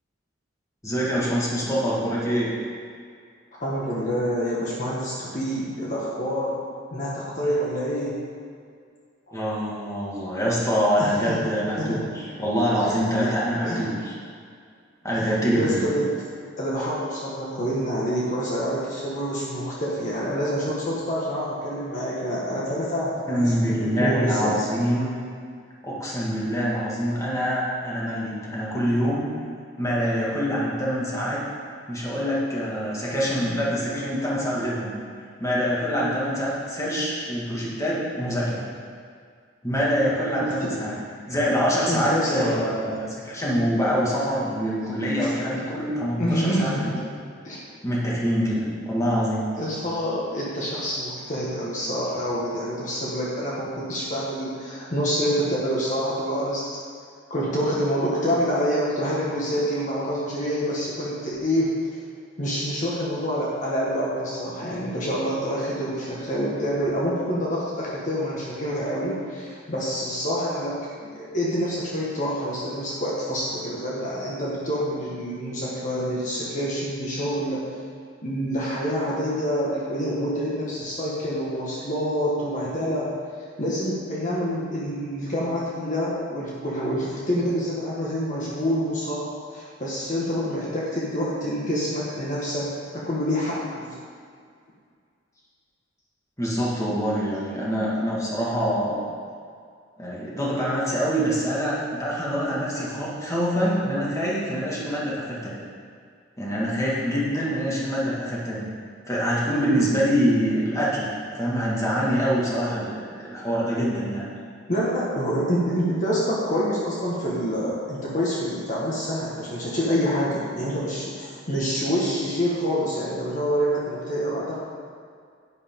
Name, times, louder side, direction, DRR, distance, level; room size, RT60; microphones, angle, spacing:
voice 1, 0.8-2.5 9.3-14.1 15.0-16.0 23.3-25.2 25.8-29.3 29.8-31.4 31.9-34.9 35.4-38.6 39.6-41.0 41.3-47.0 47.8-49.5 96.4-99.1 100.0-105.5 106.4-108.7 109.1-114.3, equal, 15° left, -6 dB, 2.1 m, -25 dB
voice 2, 3.6-6.6 6.9-8.1 9.3-9.4 11.0-11.4 11.8-12.0 12.8-13.0 13.2-13.3 13.6-13.8 15.1-15.3 15.5-16.2 16.6-24.6 40.6-40.8 41.9-42.7 45.2-45.3 46.2-47.0 47.4-47.6 49.5-56.6 57.3-61.7 62.4-77.7 78.2-83.1 83.6-94.0 114.7-124.6, equal, 40° left, -6 dB, 1.7 m, -27 dB
10.5 x 9.9 x 3.8 m, 2.1 s
head